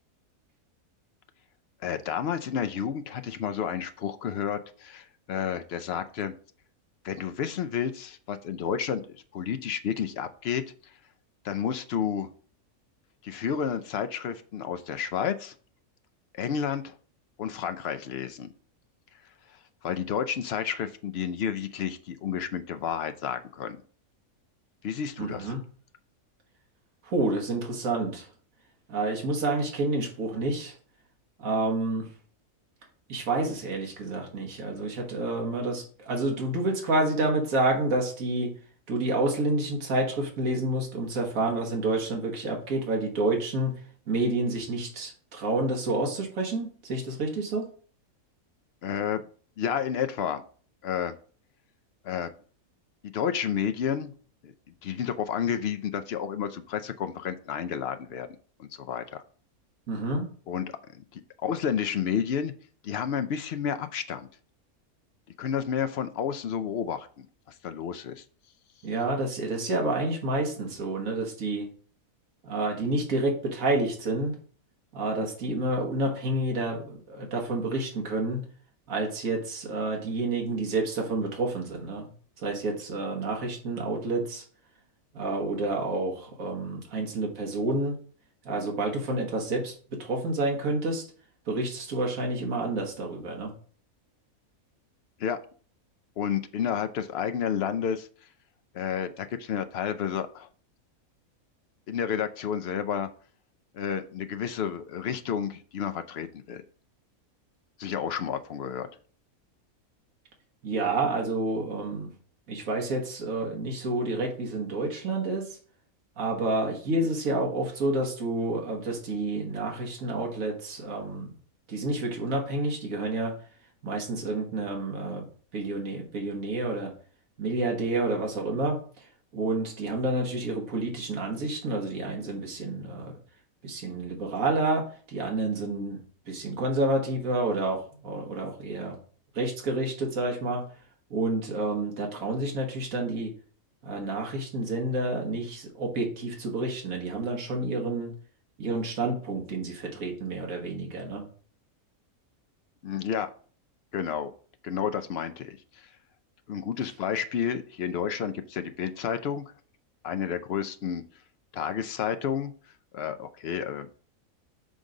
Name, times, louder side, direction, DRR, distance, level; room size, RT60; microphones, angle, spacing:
voice 1, 1.8-6.3 7.0-9.0 9.3-10.9 11.4-12.3 13.2-15.5 16.4-17.0 17.4-18.5 19.8-23.8 24.8-25.5 48.8-49.2 49.6-50.4 50.8-51.1 52.0-52.3 53.0-54.1 54.4-54.5 54.8-58.3 58.6-59.2 60.5-60.6 60.9-62.5 62.8-64.3 65.4-67.3 67.6-68.2 95.2-95.4 96.2-98.1 98.7-100.5 101.9-103.1 103.7-106.6 107.8-108.9 152.8-153.3 153.9-154.3 154.6-155.9 156.5-159.4 160.0-161.0 161.5-162.5 162.9-163.9, left 8 dB, 65° left, 9 dB, 0.7 m, -31 dB
voice 2, 25.2-25.6 27.0-28.3 28.9-30.7 31.4-32.1 33.1-38.5 38.9-43.8 44.1-47.7 59.9-60.3 68.8-71.7 72.4-74.4 74.9-78.4 78.9-82.1 82.4-84.4 85.1-88.0 88.5-91.0 91.5-93.5 110.6-112.1 112.5-115.6 116.2-121.3 121.7-123.3 123.8-125.3 125.5-126.9 127.4-133.2 133.6-139.0 139.3-140.6 141.1-143.3 143.8-148.1 148.6-151.3, right 2 dB, 70° right, 1 dB, 1.7 m, -29 dB
6.4 x 3.9 x 4.8 m, 0.43 s
omnidirectional pair, 1.5 m